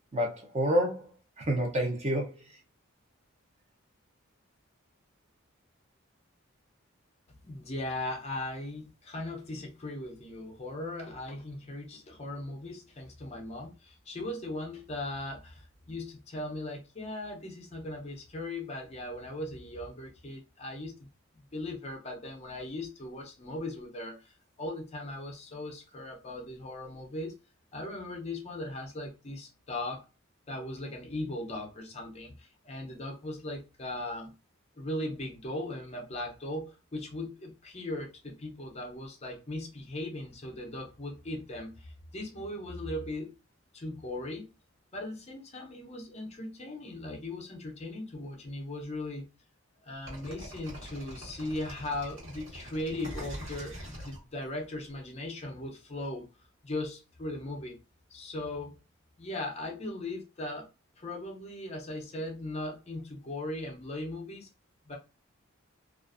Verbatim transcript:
But horror? No, thank you. Yeah, I kind of disagree with you. Horror, I inherited horror movies thanks to my mom. She was the one that used to tell me like, yeah, this is not gonna be scary, but yeah, when I was a younger kid, I used to believe her, but then when I used to watch the movies with her, all the time I was so scared about these horror movies. I remember this one that has like this dog that was like an evil dog or something, and the dog was like uh, really big doll and a black doll which would appear to the people that was like misbehaving so the dog would eat them. This movie was a little bit too gory, but at the same time it was entertaining. Like it was entertaining to watch, and it was really amazing to see how the creative of their the director's imagination would flow just through the movie. So yeah, I believe that probably, as I said, not into gory and bloody movies, but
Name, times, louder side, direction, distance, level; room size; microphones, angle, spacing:
voice 1, 0.1-2.4, equal, 30° right, 0.6 m, -29 dB
voice 2, 7.3-21.0 21.3-27.4 27.7-30.1 30.5-34.3 34.8-43.3 43.7-44.5 44.9-49.3 49.8-56.3 56.6-57.8 58.1-58.7 59.2-60.7 61.0-64.5 64.9-65.0, left 1 dB, 30° left, 0.5 m, -38 dB
sound 1, 50.1-54.9, equal, 65° right, 1.2 m, -43 dB
2.4 x 2.3 x 2.4 m
head